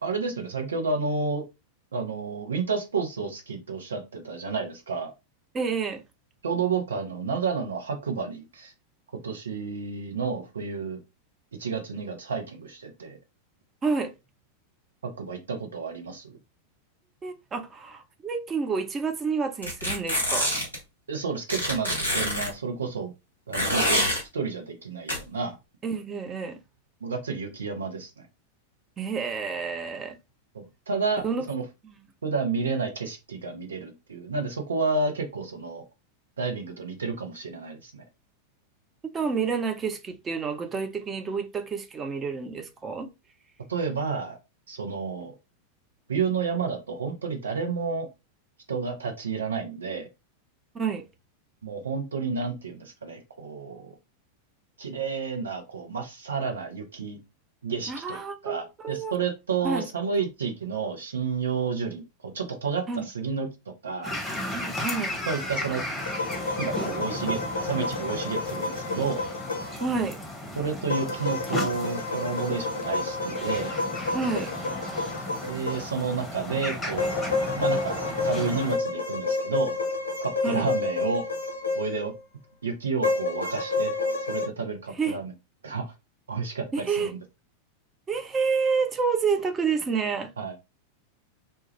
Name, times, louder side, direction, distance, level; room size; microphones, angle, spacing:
voice 1, 0.0-1.4 1.9-5.1 6.4-8.7 9.2-11.0 11.6-13.2 15.0-16.4 21.1-23.1 23.5-25.6 27.0-28.1 30.5-31.6 32.2-35.8 36.4-38.0 43.7-44.4 44.7-45.4 46.1-48.1 48.7-50.1 51.6-53.9 54.8-57.2 57.6-63.5 63.8-64.1 65.3-65.8 66.5-69.2 70.6-73.8 75.4-77.1 77.6-79.8 80.2-81.2 81.7-82.1 82.6-83.9 84.3-85.3 85.6-85.9 86.3-86.9 90.4-90.5, right 5 dB, 70° right, 0.6 m, -30 dB
voice 2, 5.5-6.0 13.8-14.1 17.2-20.5 25.8-26.6 29.0-30.2 31.2-31.5 31.8-32.0 39.1-43.1 50.7-51.0 57.9-59.2 59.6-59.9 62.9-63.1 64.5-65.2 69.8-70.2 74.1-74.5 80.4-80.7 84.9-85.2 86.7-87.1 88.1-90.3, right 5 dB, 20° right, 0.5 m, -29 dB
sound 1, 19.6-20.8 21.5-22.5 23.5-24.2 25.1-25.2, equal, 90° right, 1.1 m, -26 dB
sound 2, 64.0-78.8, left 1 dB, 10° left, 0.7 m, -35 dB
sound 3, 66.0-69.9 70.9-76.2 77.0-82.2 83.0-84.5, left 3 dB, 75° left, 0.5 m, -30 dB
2.2 x 2.1 x 3.1 m
figure-of-eight pair, 90°, 0 cm